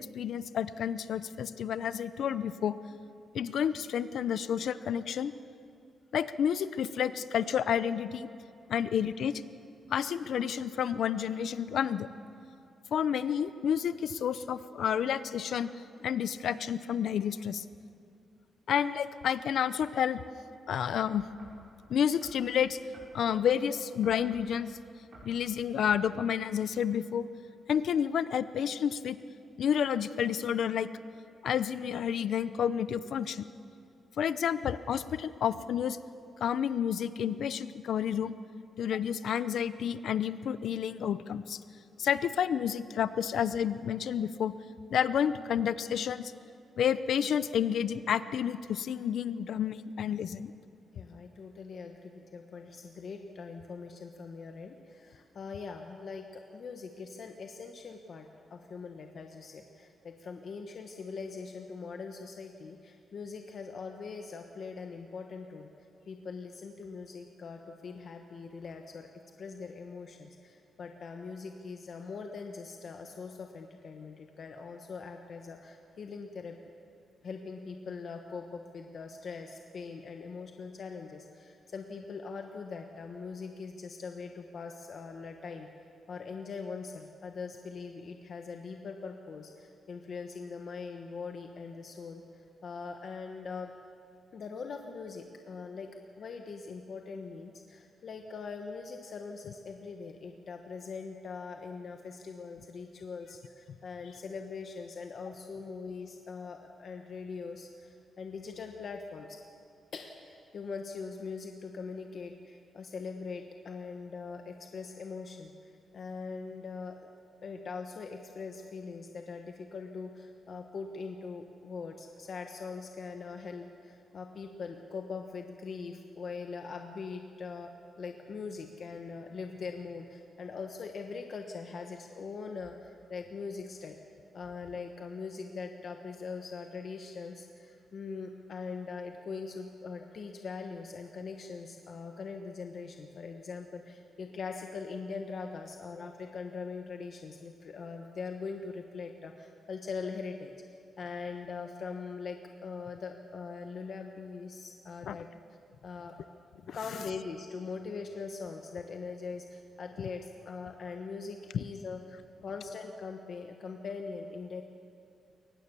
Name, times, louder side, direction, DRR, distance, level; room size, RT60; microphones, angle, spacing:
voice 1, 0.0-2.8 3.3-5.3 6.1-8.3 8.7-9.4 9.9-12.1 12.9-15.7 16.0-17.6 18.7-20.2 20.7-21.2 21.9-22.8 23.1-24.7 25.2-27.3 27.7-29.2 29.6-30.9 31.4-33.5 34.2-36.0 36.4-38.3 38.8-41.6 42.0-44.5 44.9-46.3 46.8-50.5 155.0-155.2 156.7-156.8, left 8 dB, 70° left, 14 dB, 0.7 m, -30 dB
sound 1, 21.1-21.6 22.2-22.5 22.9-23.2 24.0-24.5 25.1-25.4 25.8-26.1, right 2 dB, 35° right, 6.8 m, -53 dB
voice 2, 50.9-65.7 66.1-69.1 69.4-76.6 77.2-85.7 86.1-93.7 94.3-95.9 96.2-109.4 109.9-117.1 117.4-134.0 134.3-155.3 155.8-156.2 156.7-164.6, left 4 dB, 50° left, 4 dB, 1.1 m, -42 dB
22.5 x 19.5 x 7.0 m, 2.5 s
wide cardioid pair, 150°, 0 cm